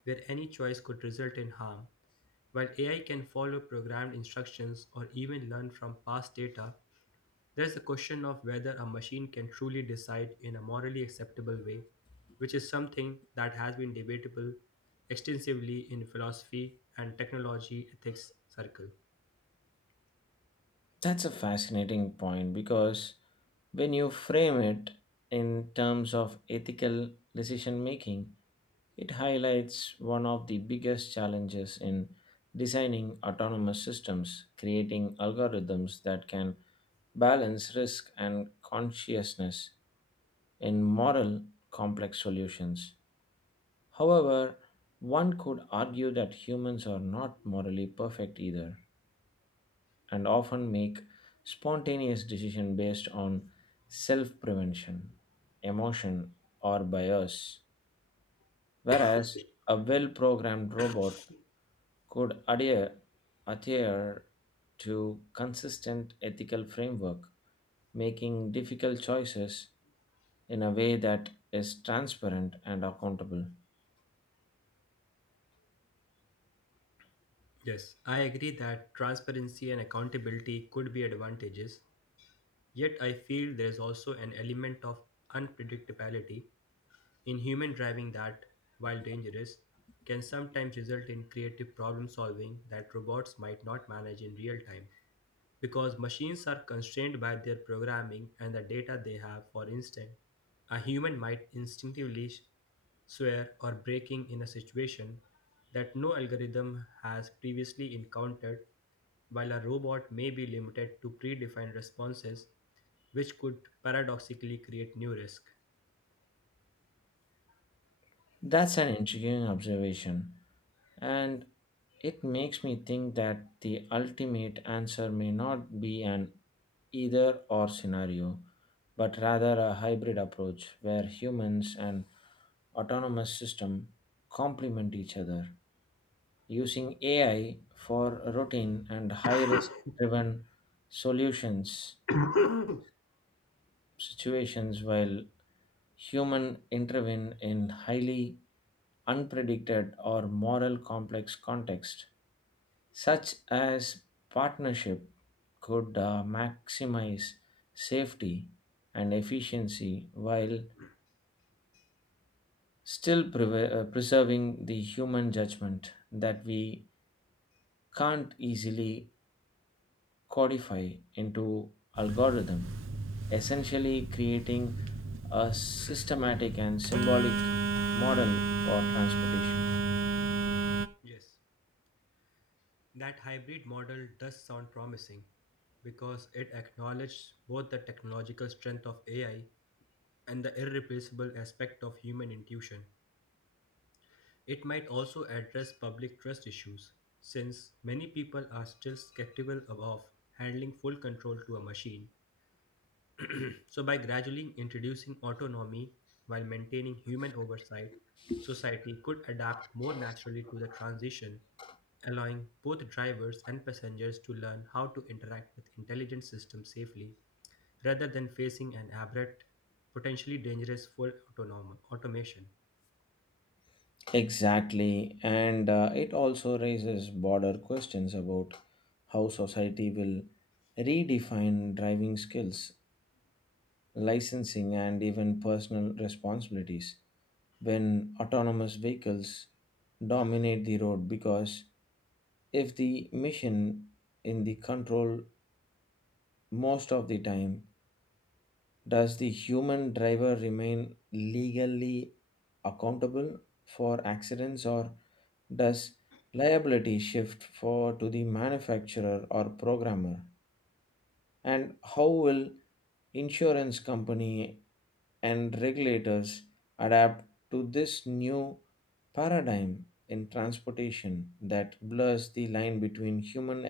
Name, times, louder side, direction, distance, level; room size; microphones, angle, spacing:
voice 1, 0.1-1.9 2.5-6.7 7.6-11.8 12.4-14.6 15.1-18.3 18.6-18.9 58.9-59.1 60.8-61.2 77.6-81.8 82.2-82.3 82.7-85.0 85.3-86.4 87.3-88.4 88.8-89.6 90.1-94.9 95.6-100.1 100.7-102.4 103.1-105.2 105.7-108.6 109.3-112.4 113.1-113.6 113.8-115.4 139.2-139.8 142.1-142.9 160.8-160.9 175.8-176.1 181.0-181.3 182.9-185.2 185.8-189.5 190.3-192.8 194.5-196.9 197.2-200.1 200.3-202.1 203.2-205.9 206.3-207.9 208.5-211.4 212.0-215.4 215.8-217.1 217.8-219.3 219.9-222.4, left 3 dB, 85° left, 1.1 m, -37 dB
voice 2, 21.0-23.1 23.7-25.0 25.3-28.3 29.0-32.1 32.5-36.6 37.1-39.7 40.6-42.9 43.9-44.6 45.0-48.8 50.1-51.1 51.5-53.5 53.9-55.1 55.6-56.3 56.6-57.6 58.8-59.3 59.7-61.2 62.1-63.0 63.5-64.2 64.8-67.3 67.9-69.7 70.5-73.6 118.4-120.4 121.0-121.5 122.0-126.3 126.9-128.5 129.0-132.0 132.7-133.9 134.3-135.6 136.5-139.6 140.0-140.4 140.9-141.9 144.0-145.3 146.0-148.4 149.1-152.0 152.9-154.0 154.3-155.1 155.6-157.3 157.8-158.5 158.9-160.7 162.9-166.8 167.9-169.1 170.3-172.8 173.3-174.9 175.3-177.5 177.9-179.7 208.3-208.5 209.5-210.1 211.6-211.8 224.1-228.6 229.1-230.3 230.8-232.7 233.9-236.9 237.6-239.4 240.0-241.6 242.5-243.9 244.2-245.2 246.5-247.6 248.9-252.1 252.6-253.4 253.7-254.9 255.5-255.9 256.3-260.3 261.4-262.6 263.1-264.6 265.2-266.5 266.8-267.2 267.5-268.6 269.1-273.6, left 3 dB, 25° left, 0.5 m, -31 dB
Telephone, 172.0-180.9, right 3 dB, 65° right, 0.9 m, -33 dB
16.5 x 6.8 x 3.4 m
head